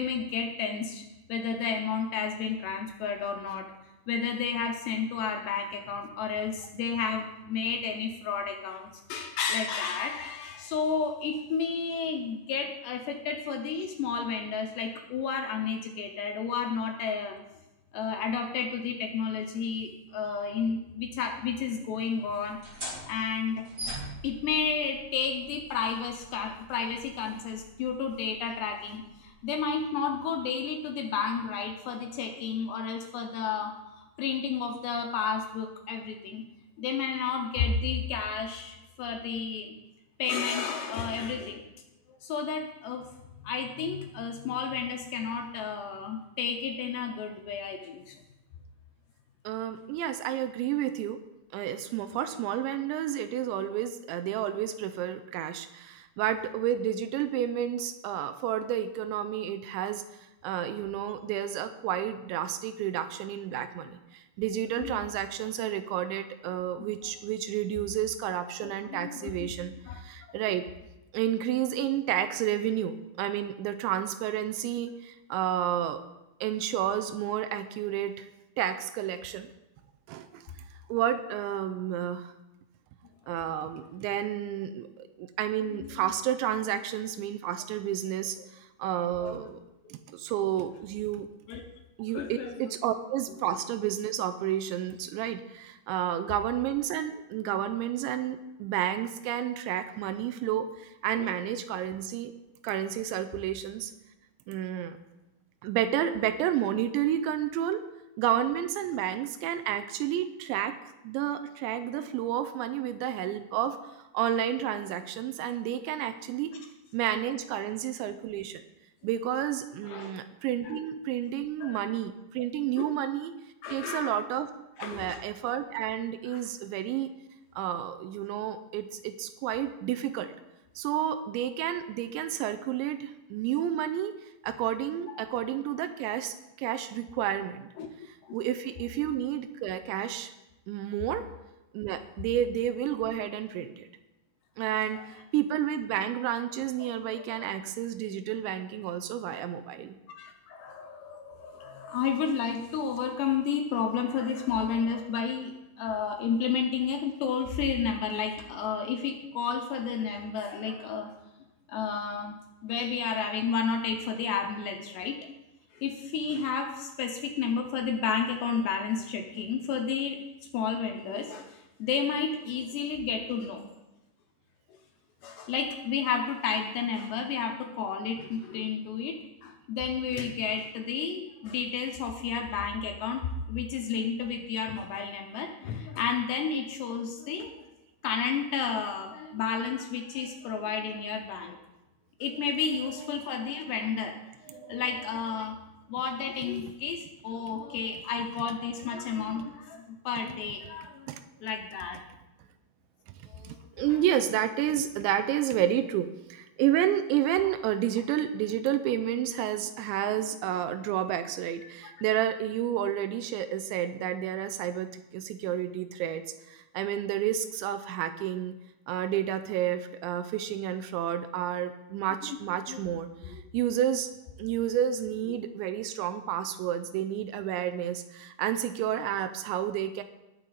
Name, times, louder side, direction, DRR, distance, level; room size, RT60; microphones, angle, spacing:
voice 1, 0.0-3.7 4.1-17.4 17.9-22.6 23.1-23.7 24.2-36.4 36.8-39.7 40.2-41.6 42.1-43.1 43.4-48.2 64.8-65.0 68.6-69.5 69.9-70.0 83.3-83.4 85.7-86.1 88.4-88.5 89.2-89.5 91.5-91.6 92.1-92.7 101.2-101.3 119.8-120.1 120.6-120.8 121.6-121.8 122.8-122.9 123.6-124.2 124.8-125.2 126.3-126.4 135.1-135.2 137.8-137.9 138.2-138.3 144.9-145.1 147.1-147.5 150.2-155.5 155.8-161.1 161.7-162.3 162.6-165.2 165.7-170.2 170.5-173.6 175.2-187.7 188.0-191.6 192.2-194.2 194.5-195.6 195.9-201.1 201.4-202.0 203.3-203.9 211.6-211.9 222.2-222.4 222.7-222.8 223.2-223.4, left 6 dB, 75° left, 4 dB, 3.0 m, -32 dB
sound 1, 22.5-29.7, equal, 20° right, 3.0 m, -44 dB
voice 2, 49.4-51.2 51.5-60.0 60.4-70.7 71.1-76.0 76.4-78.3 78.6-79.5 80.1-80.4 80.9-82.3 83.3-89.6 89.9-91.3 92.0-102.3 102.6-103.9 104.5-105.0 105.6-107.8 108.2-110.8 111.0-116.5 116.9-118.6 119.0-123.3 123.7-124.5 124.8-127.1 127.6-130.4 130.8-134.2 134.4-137.7 138.1-140.3 140.7-141.2 141.7-143.9 144.6-150.0 173.1-173.3 192.3-193.2 193.5-193.9 194.5-195.2 200.3-200.4 201.1-201.2 203.4-218.5 218.9-224.1 224.4-230.0, right 11 dB, 85° right, 9 dB, 2.9 m, -31 dB
19.5 x 7.4 x 4.0 m, 0.97 s
omnidirectional pair, 5.3 m